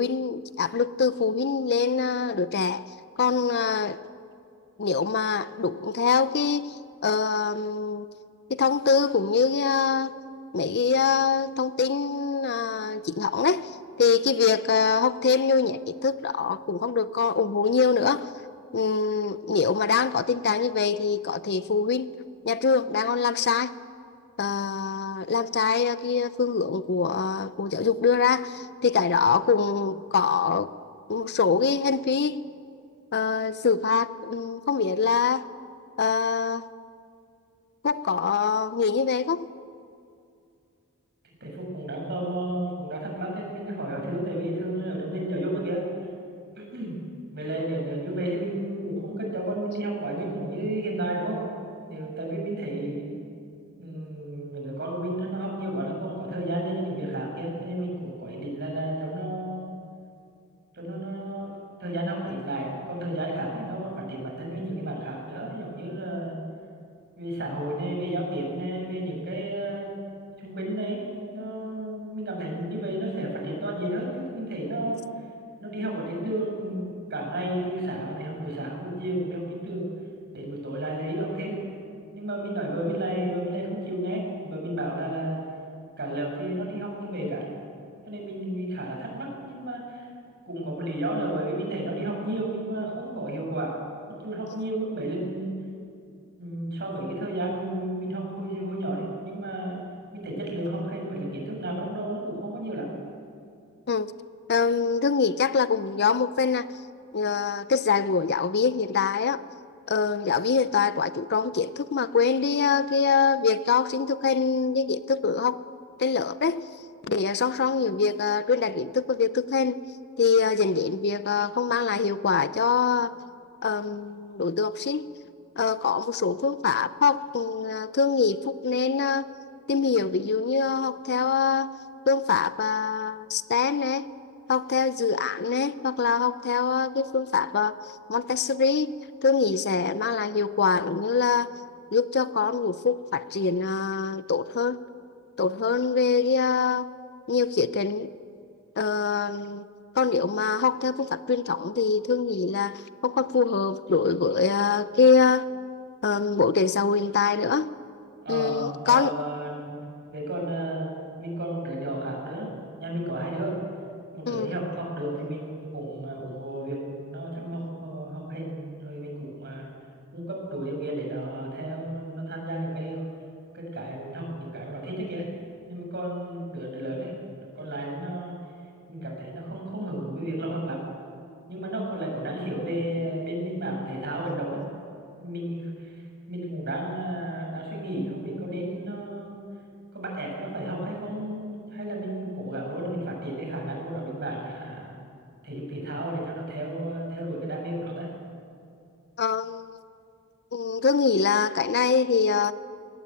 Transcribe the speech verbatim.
huynh áp lực từ phụ huynh lên đứa trẻ. Còn uh, nếu mà đúng theo cái uh, cái thông tư cũng như cái, uh, mấy cái uh, thông tin uh, chính thống đấy, thì cái việc uh, học thêm nhồi nhét kiến thức đó cũng không được con ủng hộ nhiều nữa. Um, nếu mà đang có tình trạng như vậy thì có thể phụ huynh nhà trường đang còn làm sai uh, làm sai cái phương hướng của uh, Bộ Giáo dục đưa ra, thì cái đó cũng có một số cái hành vi uh, xử phạt. Um, không biết là uh, Phúc có nghĩ như vậy không? Cái Phúc cũng đang câu cũng đang thắc mắc cái cái hỏi thư, tại vì thư ở bên Giáo dục kia vậy là nếu như vậy thì cũng không cần cho con đi học quá nhiều như hiện tại nữa. Thì tại vì mình thấy mình là con mình nó học nhiều quá, nó không có thời gian để những việc khác kia, nên mình cũng có ý định là là cho nó cho nó, nó thời gian học ít lại, còn thời gian khác thì nó phát triển bản thân với những cái bạn khác nữa, giống như là về xã hội này, về giao tiếp này, về những cái trung bình đấy, nó mình cảm thấy như vậy nó sẽ phát triển toàn diện hơn. Mình thấy nó nó đi học ở đến trường cả ngày, sáng thì học buổi sáng, buổi chiều thì học đến trường, đến buổi tối lại lấy học thêm. Nhưng mà mình nói với mình này, với mình này không chịu nghe, và mình bảo là cả lớp thì nó đi học như vậy cả, cho nên mình, mình khá là thắc mắc. Nhưng mà cũng có một lý do là bởi vì mình thấy nó đi học nhiều nhưng mà không có hiệu quả. Nó học nhiều mấy lần so với cái thời gian mình học hồi nhỏ đấy, nhưng mà mình thấy chất lượng học hay phải kiến thức nào trong đó nó cũng không có nhiều lắm. Ừ. Um, tôi nghĩ chắc là cũng do một phần là uh, cách dạy của giáo viên hiện tại á, uh, giáo viên hiện tại quá chú trọng kiến thức mà quên đi uh, cái uh, việc cho học sinh thực hành cái kiến thức của học trên lớp đấy, để uh, song song những việc uh, truyền đạt kiến thức và việc thực hành thì uh, dẫn đến việc uh, không mang lại hiệu quả cho uh, đối tượng học sinh. Uh, có một số phương pháp học uh, thường nghĩ Phúc nên uh, tìm hiểu, ví dụ như uh, học theo uh, phương pháp uh, STEM này, học theo dự án này, hoặc là học theo uh, cái phương pháp uh, Montessori, tôi nghĩ sẽ mang lại hiệu quả cũng như là giúp cho con của Phúc phát triển uh, tốt hơn tốt hơn về cái, uh, nhiều khía cạnh. Uh, còn nếu mà học theo phương pháp truyền thống thì thường nghĩ là không còn phù hợp đối với uh, cái uh, bối cảnh xã hội hiện tại nữa. Um, ờ, con cái con mình còn một đứa nhỏ khác nữa, nhà mình có hai đứa, một đứa ừ. học học được thì mình cũng ủng hộ việc nó trong học học hành, rồi mình cũng cung cấp đủ điều kiện để nó theo nó tham gia những cái cái cái học những cái nó thích thế kia. Nhưng con đứa lớn ấy, con lại nó mình cảm thấy nó không không hợp với việc làm học lắm, nhưng mà nó lại cũng đang hiểu về bên bên mảng thể thao vận động. Mình mình cũng đang đang suy nghĩ không biết có nên nó có bắt ép nó phải học hay không, hay là mình cố gắng thôi mình phát triển cái khả năng của nó bên mảng thể dục thể thao để cho nó theo theo đuổi cái đam mê của nó đấy. Ờ, tôi nghĩ là cái này thì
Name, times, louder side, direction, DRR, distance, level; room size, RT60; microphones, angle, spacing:
voice 1, 0.0-2.8 3.2-4.0 4.8-6.7 7.0-8.1 8.5-10.1 10.5-13.7 14.0-18.3 18.7-22.1 22.4-23.7 24.4-30.7 31.1-32.4 33.1-35.5 36.0-36.6 37.8-39.5 103.9-104.1 104.5-106.7 107.1-109.4 109.9-115.6 116.0-116.7 117.1-119.8 120.2-123.1 123.6-125.1 125.6-129.3 129.7-131.7 132.1-134.1 134.5-137.8 138.1-138.9 139.2-141.5 141.9-144.8 145.4-146.9 147.3-148.1 148.8-149.7 149.9-155.5 156.0-157.7 158.3-159.1 164.3-164.5 199.2-199.8 200.5-202.5, left 5 dB, 50° left, 15 dB, 0.6 m, -24 dB
voice 2, 41.4-45.9 46.6-47.0 47.3-51.4 51.9-53.1 53.8-59.7 60.7-66.4 67.2-70.0 70.4-75.0 75.6-79.9 80.3-81.6 82.1-85.4 86.0-87.4 88.1-90.1 90.5-93.8 94.0-95.5 96.4-99.8 100.1-102.9 158.2-159.8 160.1-160.9 161.2-162.5 162.8-163.6 164.1-169.7 170.1-173.0 173.5-175.3 175.7-177.2 177.6-178.4 178.9-180.8 181.5-184.6 185.2-185.7 186.3-189.3 189.9-194.9 195.4-198.1, right 1 dB, 50° right, 0 dB, 7.1 m, -32 dB
22.0 x 17.5 x 8.8 m, 2.4 s
head